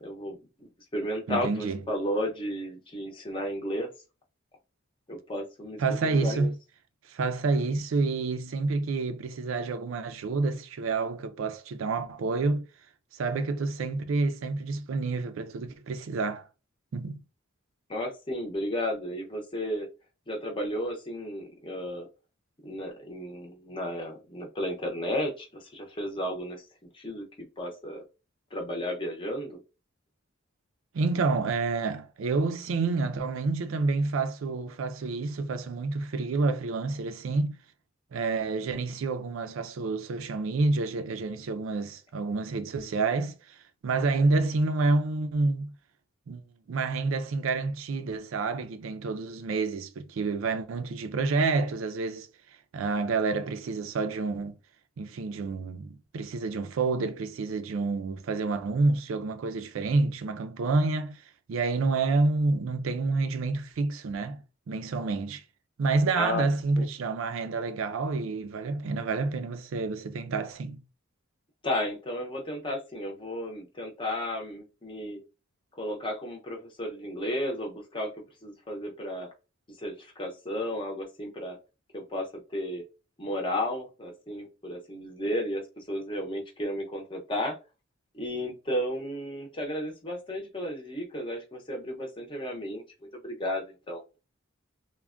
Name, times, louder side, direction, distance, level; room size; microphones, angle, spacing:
voice 1, 0.0-3.9 5.1-5.8 6.0-6.5 17.9-19.9 20.3-22.1 22.6-26.6 26.9-27.3 27.6-28.0 28.5-29.6 66.2-66.5 66.8-66.9 71.6-75.2 75.8-78.1 78.4-79.3 79.8-81.6 81.9-82.8 83.2-87.6 88.1-92.8 93.2-94.0, equal, 25° left, 0.7 m, -33 dB
voice 2, 1.3-1.8 5.8-6.5 7.1-12.6 13.1-16.5 16.9-17.2 30.9-37.6 38.1-43.6 43.8-45.7 46.3-52.3 52.7-54.5 55.0-61.2 61.5-65.4 65.8-70.8, right 3 dB, 70° right, 0.4 m, -28 dB
3.3 x 2.1 x 2.4 m
head